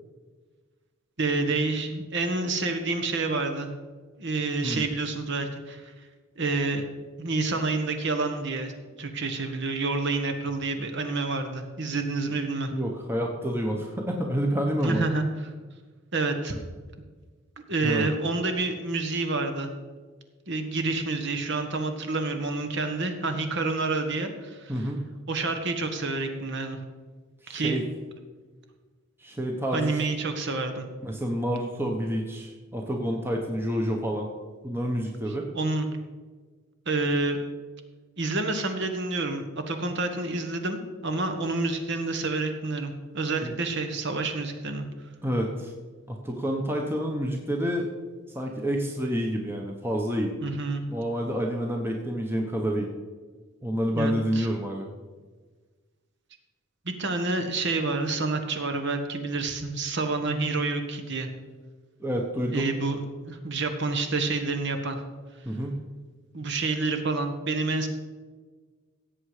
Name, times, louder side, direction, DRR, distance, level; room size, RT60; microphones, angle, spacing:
voice 1, 1.2-3.7 4.2-5.9 6.4-6.8 7.2-8.7 9.0-12.7 14.8-15.2 16.1-16.6 17.7-19.7 20.5-24.7 25.3-26.8 27.5-27.8 29.7-30.9 35.5-35.9 36.8-37.4 38.2-44.9 50.4-50.8 53.9-54.5 56.8-61.3 62.5-65.0 66.3-67.9, right 3 dB, 55° right, 6 dB, 1.5 m, -28 dB
voice 2, 12.7-15.0 17.8-18.1 24.7-25.0 27.4-27.8 29.2-30.0 31.0-34.3 34.6-35.5 43.4-43.5 45.2-45.7 46.1-47.9 48.3-50.3 50.9-52.9 53.6-54.9 62.0-62.7 65.5-65.8, equal, 10° right, 1 dB, 1.0 m, -28 dB
16.5 x 8.0 x 5.0 m, 1.4 s
head